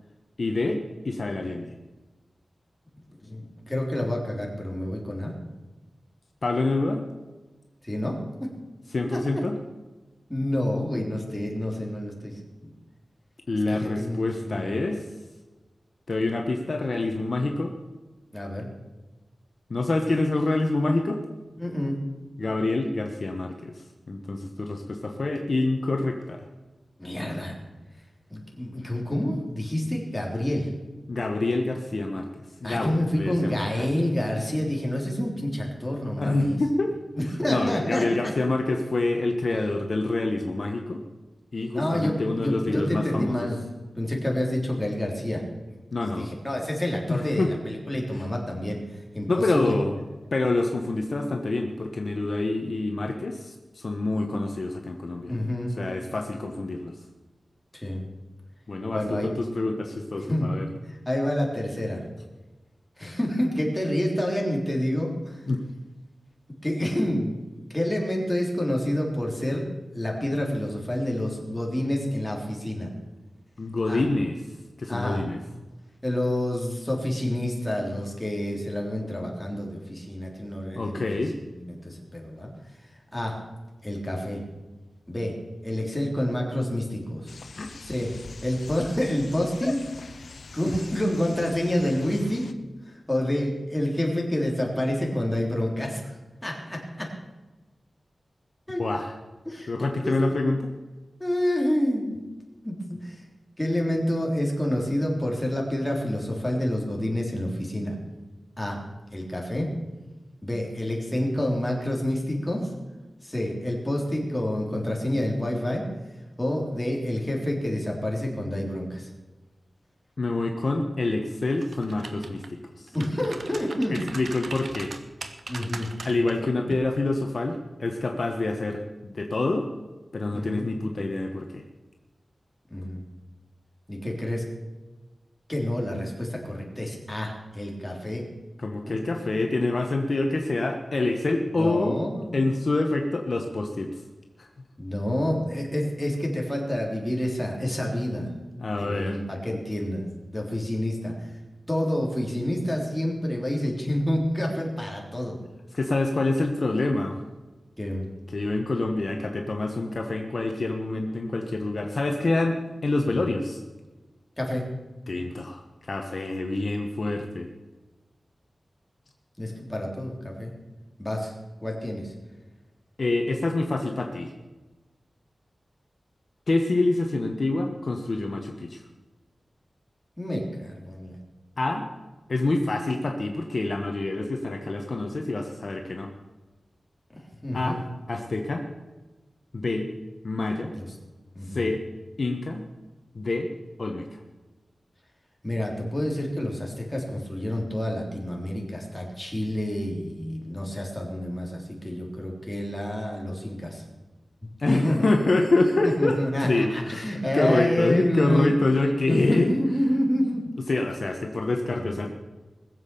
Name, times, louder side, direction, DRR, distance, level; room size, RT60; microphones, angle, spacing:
voice 1, 0.4-1.7 6.4-7.0 8.9-9.6 13.5-15.0 16.1-17.7 19.7-21.2 22.4-23.8 24.1-26.4 31.1-32.3 32.6-33.9 36.2-36.9 37.5-41.0 41.5-43.5 45.9-46.3 47.1-47.5 48.1-48.2 49.3-49.9 50.3-55.3 55.8-56.9 58.7-60.7 65.5-65.6 73.6-74.4 74.8-75.4 80.7-81.3 87.6-87.7 89.6-89.7 98.8-99.1 99.7-100.7 120.2-122.9 123.9-124.9 126.0-129.7 130.1-131.6 138.6-142.0 142.3-143.9 144.4-144.5 148.6-149.2 155.7-157.2 158.3-163.6 165.1-165.6 165.9-167.5 173.0-174.3 176.5-178.8 181.6-181.9 182.3-186.1 187.5-187.8 188.1-188.6 189.5-189.9 190.2-190.7 191.5-191.8 192.2-192.6 193.1-193.5 193.8-194.2 204.6-209.5 210.7-212.1, left 2 dB, 55° left, 3 dB, 1.3 m, -26 dB
voice 2, 3.2-5.3 7.8-8.5 9.1-9.2 10.3-12.4 13.7-14.2 14.4-14.8 18.3-18.7 21.6-22.0 27.0-27.6 28.3-30.7 32.6-36.6 37.2-38.3 41.7-43.6 44.0-45.4 46.0-48.8 49.1-49.8 55.3-55.8 57.7-58.0 58.9-59.3 60.2-62.1 63.0-65.4 66.6-67.4 67.7-69.6 69.9-72.9 73.9-74.0 74.9-75.2 76.0-81.0 81.5-82.5 83.1-83.3 83.8-84.4 85.1-85.4 85.6-87.3 87.8-88.1 88.4-89.8 90.5-92.5 92.9-96.0 96.4-97.1 98.7-98.8 99.5-99.7 100.0-100.2 101.2-102.2 102.6-103.2 103.6-108.0 108.6-108.8 109.1-109.7 110.4-112.7 113.2-115.8 116.4-119.1 122.9-124.0 125.5-125.9 130.3-130.7 132.7-133.0 133.9-134.5 135.5-138.2 138.9-139.0 139.2-139.3 141.5-142.4 144.8-148.3 148.8-150.1 150.3-151.1 151.7-155.4 157.8-158.1 164.4-164.7 169.4-170.5 171.0-171.3 171.6-172.1 180.2-181.2 187.4-187.8 190.8-190.9 191.4-191.6 195.4-203.8 204.4-205.1 205.8-208.6 209.1-210.4 211.7-212.0, left 1 dB, 10° left, -1 dB, 3.5 m, -28 dB
sound 1, 87.3-92.5, left 4 dB, 80° left, 0.9 m, -43 dB
sound 2, 121.5-122.5 122.9-126.3 126.7-126.9, right 3 dB, 70° right, 1.2 m, -39 dB
20.5 x 7.7 x 6.9 m, 1.2 s
wide cardioid pair, 110°, 0 cm